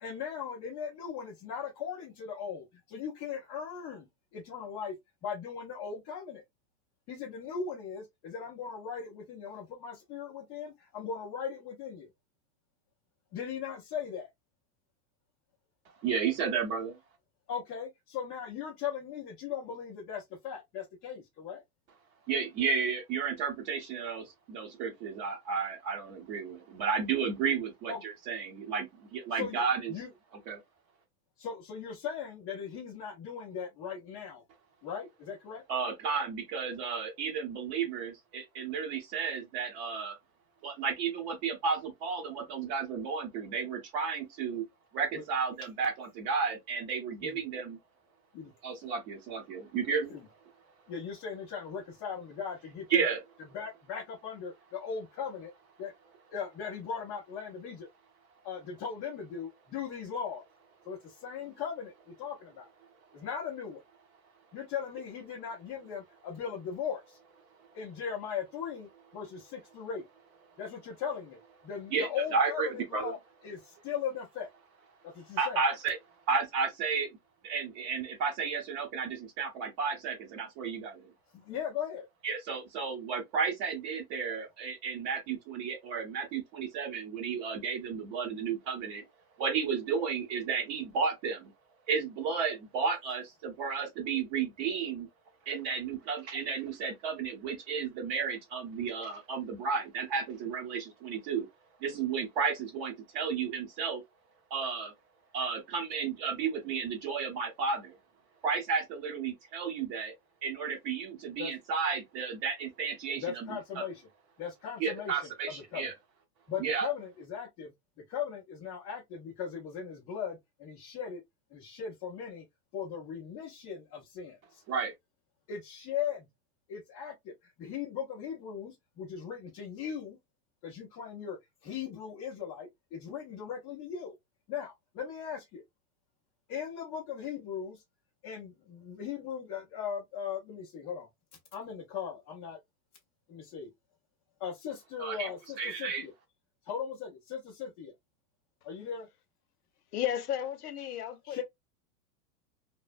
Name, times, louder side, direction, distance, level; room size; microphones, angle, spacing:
voice 1, 0.0-4.9 5.2-6.4 7.1-12.1 13.3-14.3 17.5-21.6 27.9-28.0 29.4-30.1 31.4-34.4 34.8-35.6 45.1-45.2 47.2-47.4 48.3-48.5 50.1-50.3 50.9-53.0 53.5-55.5 55.8-55.9 56.3-57.9 58.4-60.4 60.8-62.7 63.1-63.8 64.5-67.2 67.7-70.0 70.6-73.2 73.4-74.5 75.0-75.6 81.3-82.1 111.4-111.5 113.2-114.0 114.4-115.9 116.5-117.7 118.1-121.2 121.5-122.4 122.7-124.6 125.5-126.3 126.7-130.2 130.6-131.4 131.6-134.1 134.5-135.6 136.5-137.8 138.2-141.1 141.5-142.6 143.3-143.7 144.4-146.1 146.7-147.9 148.6-149.1 151.3-151.4, left 7 dB, 15° left, 0.4 m, -38 dB
voice 2, 16.0-17.0 22.3-29.9 30.5-30.6 35.7-40.2 40.6-44.6 44.9-47.8 48.6-50.2 52.9-53.2 71.9-73.1 75.4-76.0 76.3-77.1 77.4-81.1 82.2-89.0 89.4-91.5 91.9-95.1 95.5-101.5 101.8-104.0 104.5-104.9 105.3-108.0 108.4-110.1 110.4-113.8 114.8-115.9 116.6-116.9 124.7-124.9 145.0-145.3 145.6-146.0, right 5 dB, 30° right, 0.7 m, -32 dB
voice 3, 149.9-151.4, left 10 dB, 70° left, 0.8 m, -33 dB
3.2 x 2.1 x 2.4 m
supercardioid pair, 160°, 48 cm